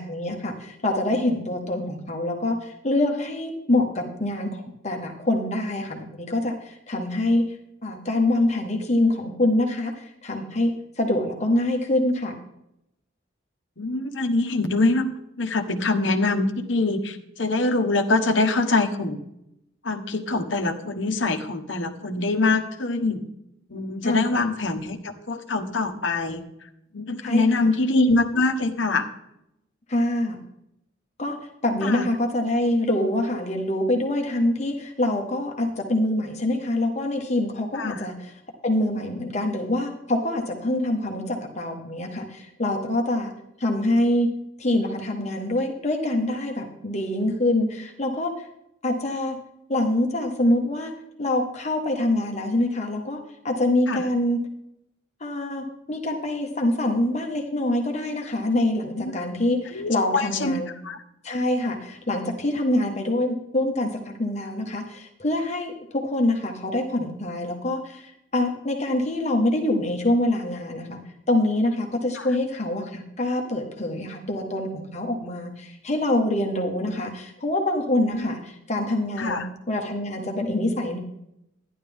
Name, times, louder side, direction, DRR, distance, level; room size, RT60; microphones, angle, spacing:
voice 1, 0.0-7.4 7.8-12.3 24.0-24.3 27.2-27.7 29.9-30.4 31.2-31.4 31.6-38.3 38.6-43.3 43.6-44.3 44.6-48.3 48.8-49.4 49.7-50.9 51.2-53.2 53.4-54.4 55.2-60.7 61.2-71.0 71.3-79.4 79.7-81.0, left 1 dB, 35° left, 2 dB, 1.6 m, -25 dB
voice 2, 13.8-15.1 15.4-19.2 19.8-23.2 23.7-26.4 26.9-29.1 31.8-32.1 37.8-38.1 50.4-50.5 53.9-54.0 59.0-59.1 59.7-60.6 60.8-61.0 72.1-72.3 78.1-78.3 79.2-79.5, left 3 dB, 70° left, 5 dB, 1.3 m, -24 dB
12.5 x 11.0 x 3.6 m, 0.81 s
head